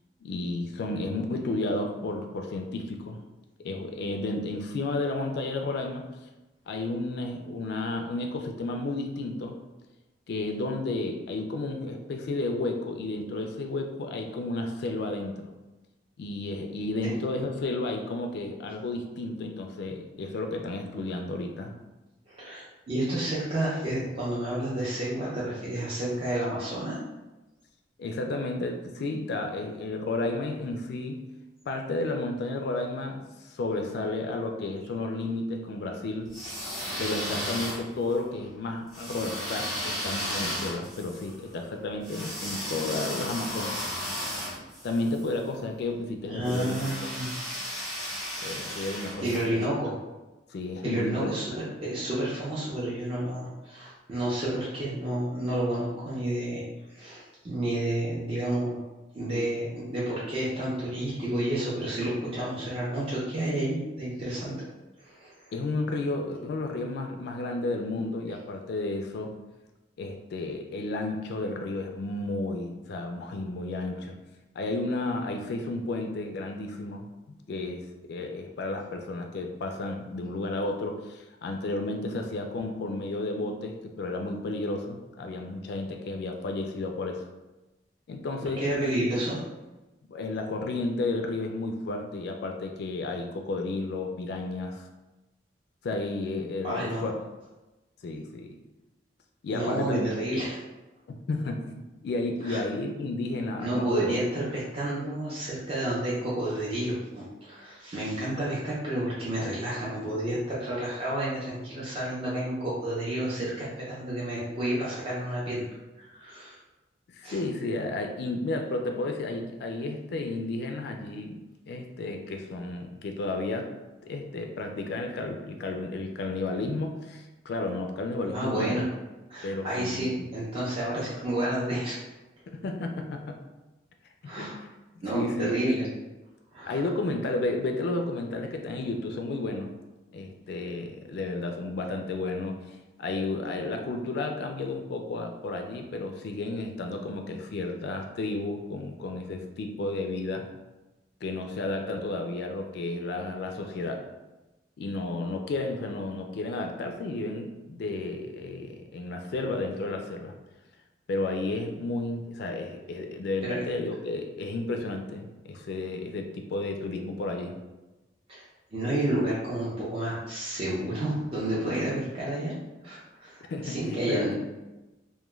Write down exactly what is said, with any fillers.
y son, es muy estudiado por, por científicos. Eh, eh, de- encima de la montaña de Roraima hay un, eh, una- un ecosistema muy distinto, que es donde hay como una especie de hueco y dentro de ese hueco hay como una selva adentro. Y, eh, y dentro de esa selva hay como que algo distinto, entonces eso es lo que están estudiando ahorita. Y esto es cerca, eh, cuando me hablas de selva, ¿te refieres a cerca del Amazonas? Exactamente, sí, está, el, el Roraima en sí, parte de la montaña de Roraima sobresale a lo que son los límites con Brasil, pero exactamente todo lo que es más arriba está, está en Venezuela, pero sí, está exactamente en, en toda la Amazonas. También te podría aconsejar que visites el río Orinoco, Ah, eh, el río el Orinoco, Orinoco. sí, es El muy Orinoco es súper interesante. es súper famoso, pero yo no lo, no sé por qué, no, no lo conozco ni de, ni de, digamos, de, de por qué es tan turístico y eso, pero sí lo he escuchado mencionar mucho. ¿Qué hay ahí de interesante? Es un río, es uno de los ríos más, más grandes del mundo y aparte de eso, este, el ancho del río es muy, o sea, muy, muy ancho. Ahí hay una, ahí se hizo un puente grandísimo que es, eh, es para las personas que pasan de un lugar a otro. Anteriormente se hacía con, por medio de botes, que- pero era muy peligroso. Había mucha gente que había fallecido por eso. ¿Por qué Entonces, era peligroso? en la corriente del río es muy fuerte y aparte que hay cocodrilos, pirañas, o sea, y es, Ay, es no, fuerte. Sí, sí. Y aparte no, qué también, terrible. y hay, y hay indígenas, hay No unos podría pueblos. estar pescando cerca de donde hay cocodrilos. No. Me encanta pescar, pero porque me relaja. No podría estar relajado y tranquilo sabiendo que hay un cocodrilo cerca esperando que me descuide para sacarme una piel. Sí, sí, hay, y mira, pero te puedo decir, hay, hay este, indígenas allí este, que son, que todavía este, practican el, cal- el, cal- el canibalismo. Claro, no Ah, canibalismo bueno. humano, pero Ahí sí, sí. entonces ahora sí tengo ganas de ir. No, Sí, qué sí. terrible. Hay documentales, ve- vete los documentales que están en YouTube, son muy buenos. Este, de verdad, son bastante buenos. Hay, hay- la cultura ha cambiado un poco a- por allí, pero siguen estando como que ciertas tribus con, con ese tipo de vida que no se adaptan todavía a lo que es la, la sociedad. Y no, no quieren, o sea, no, no quieren adaptarse y viven de, eh, en la selva, dentro de la selva. Pero ahí es muy, o sea, es- es- de verdad Pero, te digo que es impresionante ese, ese tipo de turismo por allí. ¿no hay un lugar como un poco más seguro donde pueda ir a pescar allá? Sin que hayan, Bueno,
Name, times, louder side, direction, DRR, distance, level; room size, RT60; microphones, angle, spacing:
voice 1, 0.2-3.2 3.6-6.1 6.7-9.6 10.3-15.5 16.2-21.8 28.0-31.2 31.7-36.3 37.0-43.8 44.8-47.1 48.4-49.6 50.5-51.3 65.5-69.3 70.0-74.2 74.6-87.3 88.1-88.6 89.0-89.1 90.1-94.9 95.8-97.1 98.0-98.6 99.4-100.4 101.1-104.1 117.1-121.4 121.7-123.7 124.0-128.8 129.4-130.2 132.5-133.3 134.4-134.5 135.1-135.5 136.7-139.7 140.1-142.6 143.0-150.5 151.2-154.0 154.8-160.3 161.1-167.6 173.5-173.8 174.1-174.3, left 2 dB, 65° left, 4 dB, 0.3 m, -32 dB
voice 2, 22.3-27.0 46.3-47.4 49.2-50.0 50.8-51.5 51.8-56.6 56.9-58.8 59.1-64.5 65.0-65.5 88.6-89.4 96.6-97.1 99.5-100.6 102.4-102.6 103.6-115.7 116.0-116.6 117.2-117.4 128.3-128.9 129.3-132.0 134.2-134.6 135.0-135.9 136.5-136.8 163.4-163.6 168.3-172.5 172.8-174.3, right 1 dB, 30° right, -8 dB, 0.6 m, -30 dB
sound 1, 36.2-38.1 38.9-45.3 46.4-49.5, equal, ahead, 0.9 m, -35 dB
2.2 x 2.1 x 3.1 m, 1.1 s
head